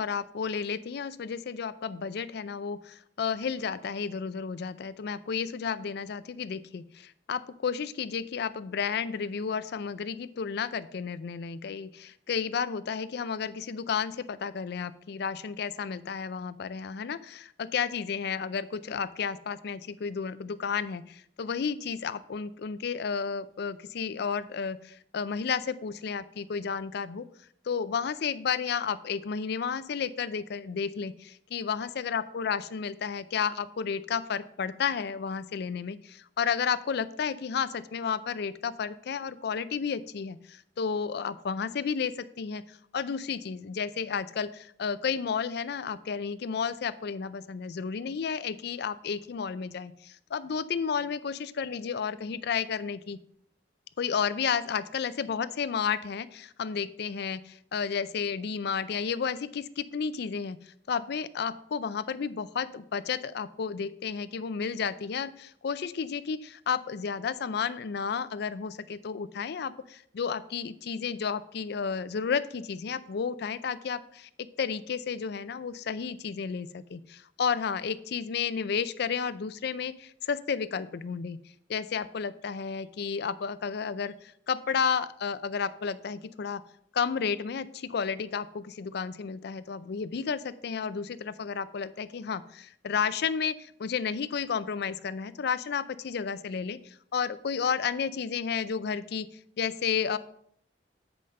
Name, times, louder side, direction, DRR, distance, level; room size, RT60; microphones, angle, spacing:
voice 1, 0.0-27.3 27.7-53.2 54.0-74.3 74.6-81.4 81.7-86.6 86.9-99.3 99.6-100.2, left 6 dB, 65° left, 15 dB, 0.4 m, -32 dB
7.7 x 5.0 x 5.3 m, 0.67 s
head